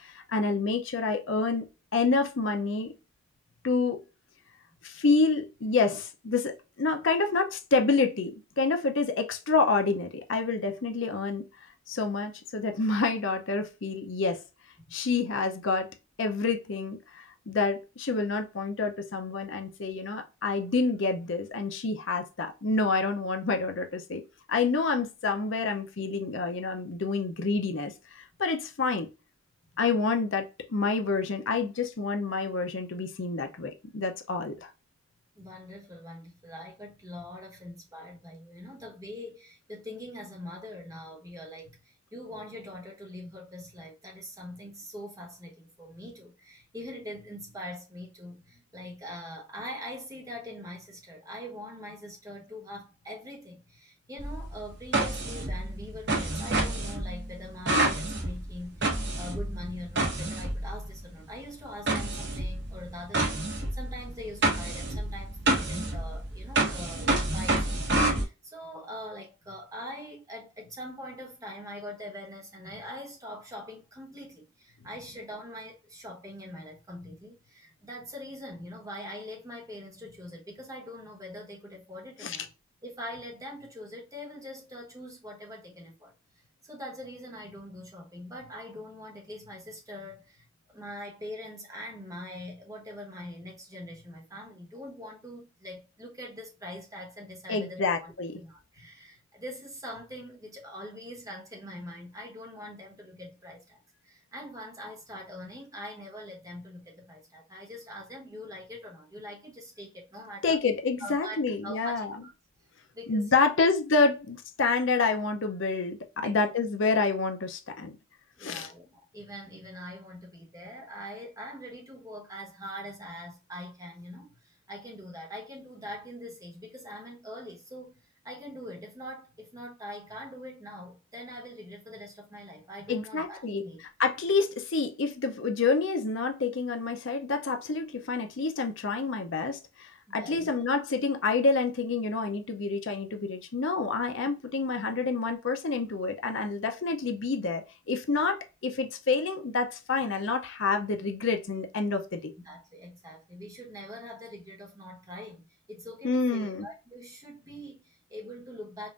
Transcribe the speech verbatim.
and I'll make sure I earn enough money to feel, yes, this not kind of not stability, kind of it is extraordinary. I will definitely earn so much so that my daughter feel, yes, she has got everything, that she will not point out to someone and say, you know, I didn't get this and she has that. No, I don't want my daughter to say. I know I'm somewhere, I'm feeling, uh, you know, I'm doing greediness, but it's fine. I want that my version. I just want my version to be seen that way. That's all. Wonderful, wonderful. I got a lot of inspired by you. You know, the way you're thinking as a mother now, we are like, you want your daughter to live her best life. That is something so fascinating for me too. Even it in- inspires me too. Like, uh, I, I see that in my sister. I want my sister to have everything. You know, uh, previously when we were kids, I don't know like whether my mom is making uh, good money or not, whether I could ask this or not. I used to ask them something or the other thing. Sometimes they used to hide and sometimes they didn't uh, you know uh, buy it for me. So uh, like uh, I at, at some point of time I got the awareness and I, I stopped shopping completely. I shut down my shopping in my life completely. That's the reason, you know, why I let my parents to choose it, because I don't know whether they could afford it or not. If I let them to choose it, they will just uh, choose whatever they can afford. So that's the reason I don't do shopping. But I don't want at least my sister, my parents, and my whatever my next generation, my family, don't want to like look at this price tags and decide whether they want it or Exactly. not. This is something which always runs in my mind. I don't want them to look at the price tags. And once I start earning, I never let them to look at the price tag. I just ask them, you like it or not? You like it, just take it, no matter Take it. how much Exactly. how much it Yeah. costs. Because That is the standard I want to build. I- That is where I want to stand. yeah, yeah. Even even I want to be there. I I'm ready to work as hard as as I can, you know. I can do that. I can do that in this age because I'm in early. So I can do it. If not, if not, I can't do it now, then I will regret for the rest of my life. I don't want that for Exactly. me. At least, see, if the v- journey is not taking on my side, that's absolutely fine. At least I'm trying my best. At Yeah, least I'm not sitting idle and thinking, you know, I need to be rich, I need to be rich. No, I am putting my one hundred one percent into it and I'll definitely be there. If not, if it's failing, that's fine. I'll not have the regrets in the end of the day. exactly, exactly. We should never have the regret of not trying. It's okay to fail, Hmm. but you should be able to look back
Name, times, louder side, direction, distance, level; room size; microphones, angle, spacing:
voice 1, 0.0-2.9 3.6-4.0 4.8-11.4 11.9-14.4 14.9-15.9 16.2-24.2 24.5-29.1 29.8-34.7 82.2-82.4 97.5-98.4 110.4-112.2 113.1-117.9 118.4-118.7 132.9-133.6 134.0-152.3 156.0-156.7, left 4 dB, 60° left, 0.6 m, -28 dB
voice 2, 35.3-82.5 82.8-86.1 86.6-110.6 111.0-112.1 112.9-113.5 116.2-116.4 118.4-128.0 128.2-133.8 140.1-140.5 152.4-155.4 155.7-158.9, left 1 dB, 15° right, 1.2 m, -43 dB
sound 1, 54.2-61.0 61.9-68.2, right 2 dB, 55° right, 1.4 m, -29 dB
5.4 x 2.5 x 2.5 m
head